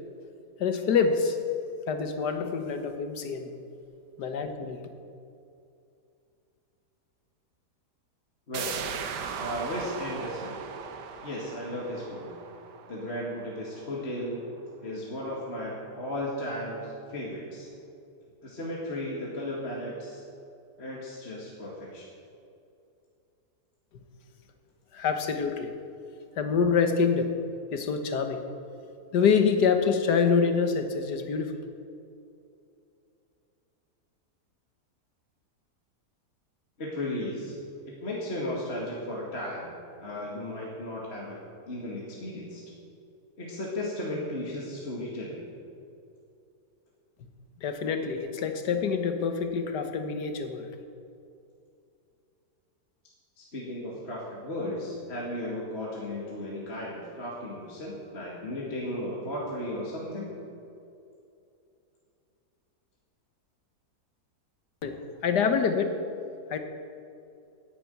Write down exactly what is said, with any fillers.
And his films have this wonderful blend of whimsy and melancholy. Right. Uh, Wes Anderson. Yes, I love his work. The Grand Budapest Hotel is one of my all-time favorites. The symmetry, the color palettes, it's just perfection. Absolutely. And Moonrise Kingdom is so charming. The way he captures childhood innocence is just beautiful. It really is. It makes you nostalgic for a time uh, you might not have uh, even experienced. It's a testament to his storytelling. Definitely, it's like stepping into a perfectly crafted miniature world. Speaking of crafted worlds, have you ever gotten into any kind of crafting yourself, like knitting or pottery or something? I dabbled a bit. I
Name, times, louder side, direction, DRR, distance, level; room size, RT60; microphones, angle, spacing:
voice 1, 0.6-1.4 1.9-3.5 4.2-4.9 24.9-25.7 26.4-27.3 27.7-28.4 29.1-31.5 47.6-50.7 64.8-65.0 65.2-66.0 66.5-66.6, left 5 dB, 80° left, 7 dB, 1.7 m, -26 dB
sound 1, 8.5-14.0 14.4-14.5, right 6 dB, 80° right, 1.5 m, -38 dB
voice 2, 9.3-10.6 11.2-12.3 12.9-14.4 14.8-17.7 18.4-20.2 20.8-22.0 36.8-37.5 37.9-39.7 40.0-41.4 41.7-42.6 43.4-45.4 53.4-60.3, left 1 dB, 40° left, -4 dB, 2.3 m, -35 dB
10.5 x 9.8 x 9.3 m, 2.6 s
omnidirectional pair, 1.7 m